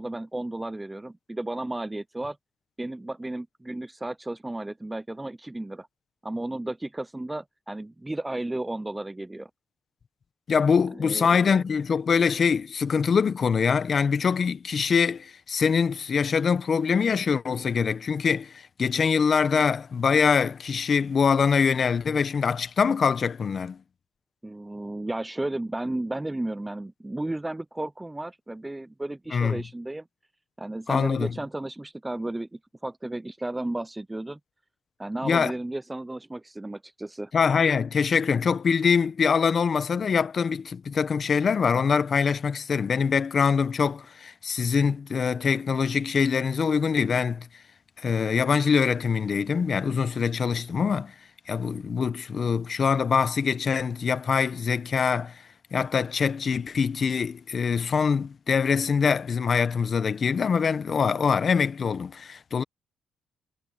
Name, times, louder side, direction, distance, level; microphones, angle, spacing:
voice 1, 0.0-2.4 2.8-5.9 6.2-9.5 10.9-11.6 24.4-30.0 30.6-34.4 35.0-37.3, right 1 dB, 10° right, 0.5 m, -33 dB
voice 2, 10.5-23.8 29.3-29.6 30.9-31.3 35.2-35.5 37.3-47.5 48.0-51.1 51.5-62.6, left 6 dB, 45° left, 0.9 m, -24 dB
cardioid pair, 90°, 0 cm